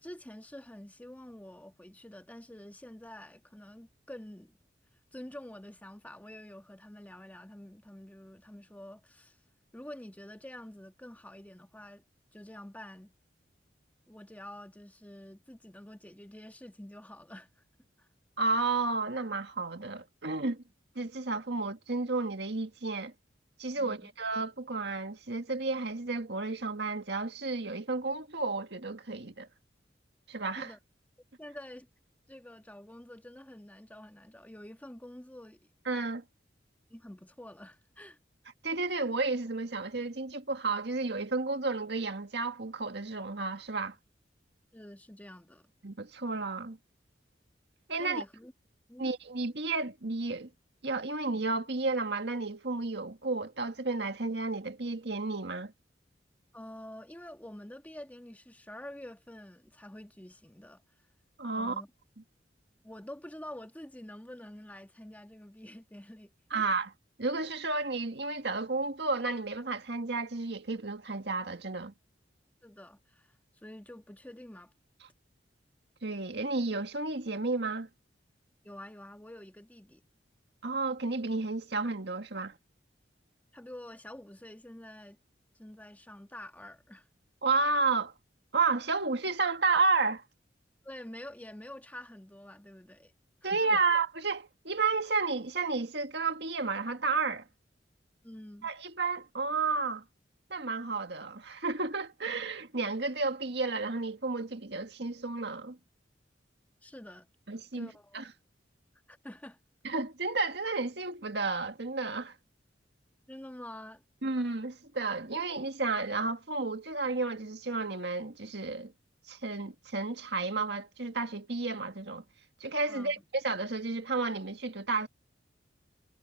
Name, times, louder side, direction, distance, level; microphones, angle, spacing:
voice 1, 0.0-4.6 5.1-9.4 9.7-13.1 14.1-17.5 18.0-18.1 23.8-24.1 30.6-30.8 31.4-31.9 32.3-35.6 36.9-38.2 44.7-45.7 48.0-48.5 48.9-49.1 56.5-60.8 61.5-61.9 62.8-66.6 72.6-73.3 73.6-74.7 78.6-80.0 83.5-85.2 85.5-87.1 90.8-93.1 93.4-93.8 98.2-98.7 106.8-107.3 107.7-108.3 109.1-109.6 113.3-114.0 122.9-123.1, left 1 dB, 10° left, 1.6 m, -48 dB
voice 2, 18.4-20.6 21.0-23.1 23.6-29.5 30.3-30.7 35.9-36.2 38.6-44.0 45.8-46.8 47.9-48.2 49.0-50.5 50.8-55.7 61.4-61.8 66.5-66.9 67.2-71.9 76.0-77.9 80.6-82.5 87.4-88.1 88.5-90.2 93.4-97.5 98.6-100.0 100.5-105.8 107.5-107.9 108.1-108.2 109.8-112.4 114.2-118.9 119.3-122.2 122.6-125.1, right 3 dB, 65° right, 1.9 m, -32 dB
head